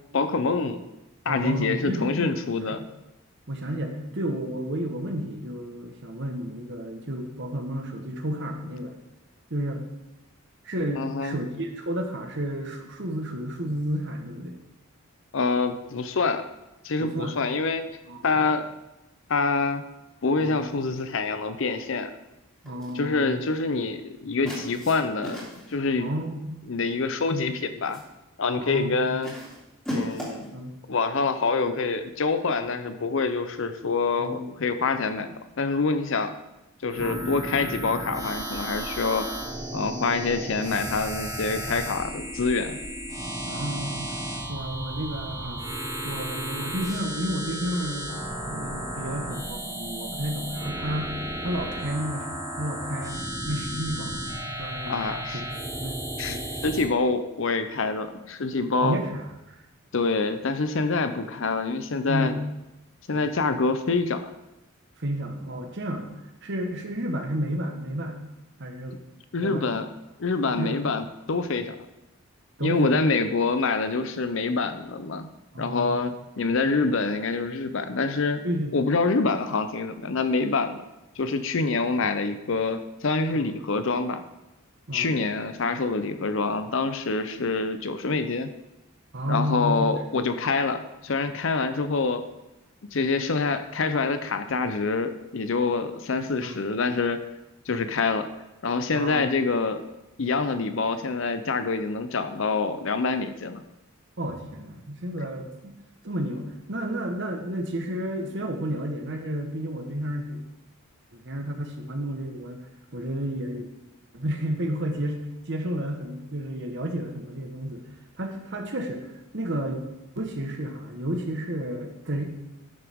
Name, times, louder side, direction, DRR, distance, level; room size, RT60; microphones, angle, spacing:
voice 1, 0.1-0.8 1.2-2.8 11.0-11.4 15.3-16.4 16.8-17.9 18.2-18.6 19.3-19.8 20.2-22.2 22.9-26.1 26.7-28.0 28.4-29.4 29.9-30.6 30.9-36.4 36.8-39.3 39.7-42.8 54.9-55.4 56.2-59.0 59.9-62.3 63.1-64.2 69.3-69.9 70.2-71.8 72.6-75.3 75.6-78.4 78.7-80.8 81.2-84.2 84.9-88.5 89.3-92.2 92.9-97.2 97.7-98.3 98.6-99.8 100.2-103.6, left 4 dB, 60° left, 10 dB, 0.6 m, -26 dB
voice 2, 1.3-2.8 3.5-8.9 9.5-9.8 10.6-14.6 17.0-17.4 18.1-18.3 20.4-20.7 22.6-23.4 26.0-26.6 28.6-29.2 30.5-30.7 34.2-34.5 37.0-37.3 39.7-40.2 43.4-44.1 44.5-45.7 46.0-51.2 51.4-54.2 54.6-55.4 55.8-56.0 56.3-56.4 58.8-59.5 62.1-62.4 63.1-63.3 65.0-66.1 66.4-68.2 68.6-69.0 69.4-69.7 70.4-70.8 72.6-73.0 75.5-76.0 78.4-78.7 83.3-83.5 84.9-85.2 89.1-89.9 96.4-96.6 98.9-99.2 104.2-105.7 106.0-110.4 111.1-113.7 114.1-117.8 118.2-119.8 120.1-122.3, equal, 55° right, 4 dB, 1.3 m, -31 dB
sound 1, 22.6-23.0 24.4-25.8 26.8-27.2 27.6-28.1 29.2-30.5, left 1 dB, 5° left, 2.9 m, -36 dB
sound 2, 36.9-56.9, right 1 dB, 15° right, 1.2 m, -34 dB
11.5 x 6.9 x 3.6 m, 0.97 s
head